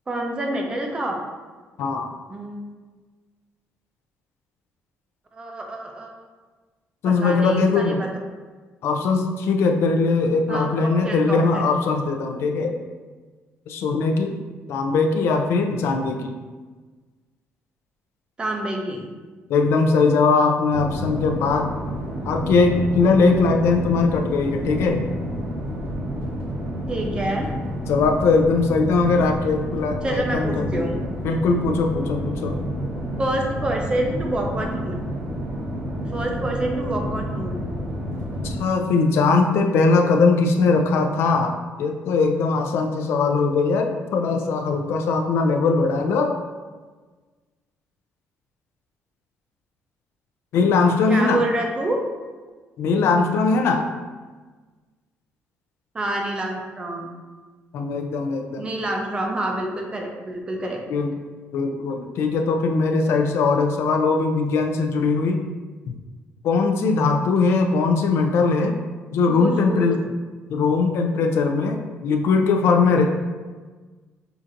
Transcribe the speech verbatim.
कौन सा मेटल का? हाँ। हम्म, अ, अ, अ, ऑप्शंस पता वगैरह नहीं दे इसका दूँ? नहीं पता। ऑप्शंस ठीक है, तेरे लिए एक हाँ, लाइफलाइन है, तेरे ऑप्शन दो लिए मैं ऑप्शन दो। ऑप्शंस देता हूँ, ठीक है? सोने की, तांबे की, या फिर चांदी की? तांबे की। एकदम सही जवाब आपने ऑप्शन के बाद। आपकी एक फिलहाल एक लाइफलाइन तुम्हारी कट गई है, ठीक है? ठीक है। जवाब तो एकदम सही था, मगर आपकी एक चलो मैं लाइफलाइन कट पूछती गई। हूँ। बिल्कुल, पूछो पूछो पूछो। First person to walk on moon. First person to walk on moon. अच्छा, फिर चांद पे पहला कदम किसने रखा था? ये तो एकदम आसान सी सवाल हो गई यार, थोड़ा सा हल्का सा अपना लेवल बढ़ा लो। नील आर्मस्ट्रांग है क्या ना? बोल रहा तू? नील आर्मस्ट्रांग है ना? हाँ, नील आर्मस्ट्रॉन्ग। हम एकदम एकदम। नील आर्मस्ट्रॉन्ग, हाँ बिल्कुल करेक्ट, बिल्कुल करेक्ट। बिल्कुल बिल्कुल ठीक है, तो फिर मेरी साइड से और एक सवाल, वो भी विज्ञान से जुड़ी हुई। कौन सी धातु है, कौन सी मेटल है जो रूम पूछ पूछ। टेम्परेचर रूम टेम्परेचर में लिक्विड के फॉर्म में रह,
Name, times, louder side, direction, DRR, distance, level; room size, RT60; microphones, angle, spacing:
voice 1, 0.1-1.2 2.3-2.6 5.3-6.1 7.0-8.1 10.5-11.6 18.4-19.1 26.9-27.5 30.0-31.0 33.2-35.0 36.1-37.7 51.1-52.0 55.9-57.1 58.6-60.8 69.3-69.9, right 1 dB, 20° right, 1 dB, 0.5 m, -27 dB
voice 2, 1.8-2.1 7.0-8.0 8.8-12.7 13.7-14.4 14.7-16.3 19.5-21.7 22.3-25.0 27.9-31.0 31.2-32.6 38.4-46.3 50.5-51.4 52.8-53.9 57.7-58.7 60.9-61.1 61.5-65.4 66.4-68.8 69.1-70.0 70.5-73.0, left 4 dB, 70° left, 4 dB, 0.4 m, -20 dB
sound 1, 20.7-38.6, equal, 45° right, 0.9 m, -29 dB
5.7 x 2.5 x 2.5 m, 1.4 s
cardioid pair, 145°, 5 cm